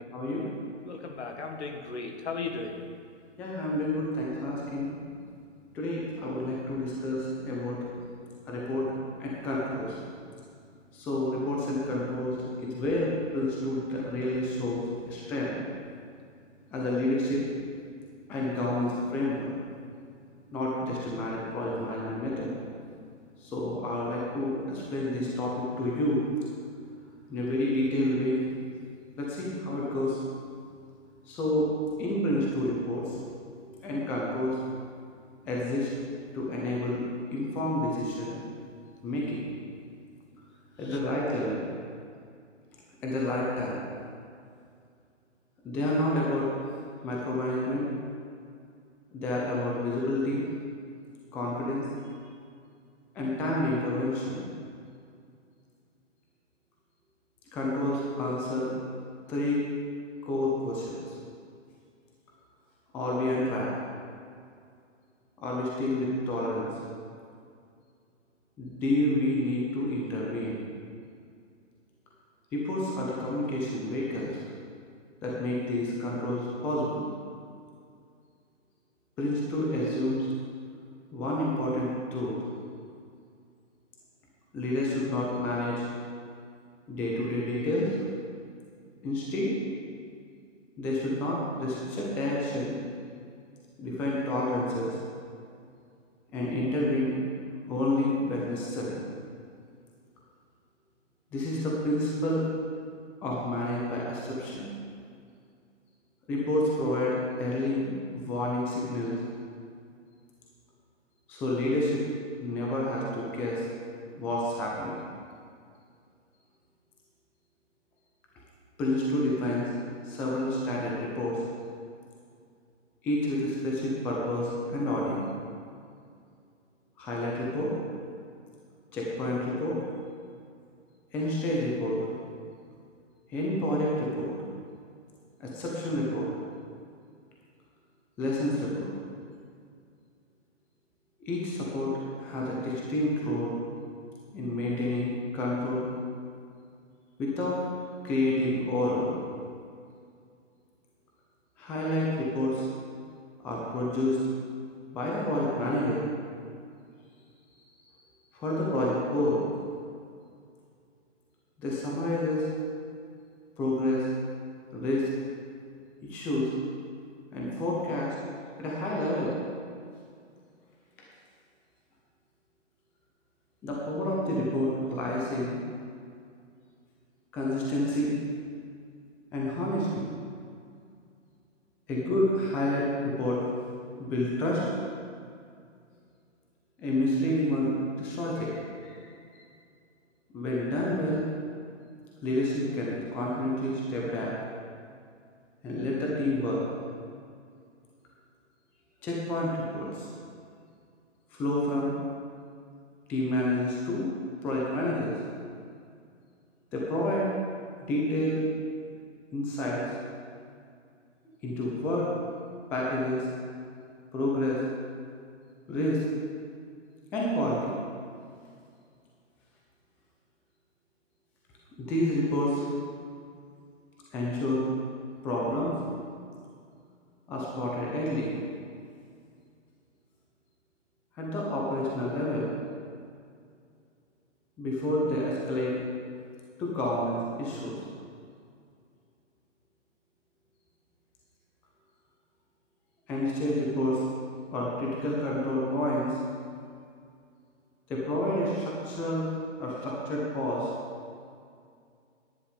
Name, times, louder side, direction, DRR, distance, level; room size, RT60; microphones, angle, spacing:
voice 1, 0.1-0.5 3.4-5.0 5.7-7.8 8.5-8.9 9.2-10.0 10.9-12.4 12.6-14.8 15.1-15.6 16.7-17.4 18.3-19.5 20.5-22.5 23.4-26.2 27.3-28.4 29.2-30.2 31.3-31.7 32.0-33.2 33.8-34.6 35.4-35.9 36.3-37.0 37.3-38.4 39.0-39.5 40.8-41.7 43.0-43.8 45.6-46.6 47.0-47.9 49.1-50.4 51.3-51.9 53.1-54.5 57.5-58.7 59.3-59.6 60.2-60.9 62.9-63.7 65.4-66.7 68.6-70.7 72.5-74.4 75.2-77.1 79.2-80.3 81.1-82.4 84.5-85.8 86.9-88.0 89.0-89.6 90.8-92.8 93.8-95.0 96.3-97.2 97.7-99.1 101.3-102.5 103.2-104.7 106.3-109.2 111.3-112.0 112.4-113.7 114.1-115.0 118.8-119.7 120.0-121.4 123.0-125.3 127.0-127.7 128.9-129.8 131.1-132.0 133.3-134.3 135.4-136.3 138.2-138.9 141.2-141.9 142.2-143.6 144.3-145.9 147.2-147.7 148.0-149.2 151.6-152.7 153.4-154.2 154.9-156.1 158.3-159.5 161.6-162.5 163.6-164.1 164.7-165.1 166.0-166.6 167.3-168.1 168.6-169.3 173.6-175.6 177.3-178.1 179.3-180.1 181.9-183.4 184.0-184.7 186.8-188.9 189.3-189.4 190.3-191.3 192.2-194.3 195.6-196.6 199.0-200.1 201.3-201.9 203.1-204.1 204.4-205.2 206.7-207.3 207.9-208.4 209.3-210.0 211.4-212.1 212.7-213.3 214.1-214.6 215.7-216.0 217.1-217.8 221.8-222.7 224.1-224.7 225.2-225.7 227.3-228.4 231.2-232.5 234.6-235.7 236.6-237.8 243.1-244.0 244.5-246.2 247.9-249.3 249.6-250.7, left 1 dB, 5° left, -4 dB, 0.5 m, -29 dB
voice 2, 0.8-2.8 40.9-41.0, left 4 dB, 65° left, 4 dB, 1.7 m, -36 dB
10.0 x 10.0 x 5.1 m, 2.3 s
hypercardioid pair, 145°, 36 cm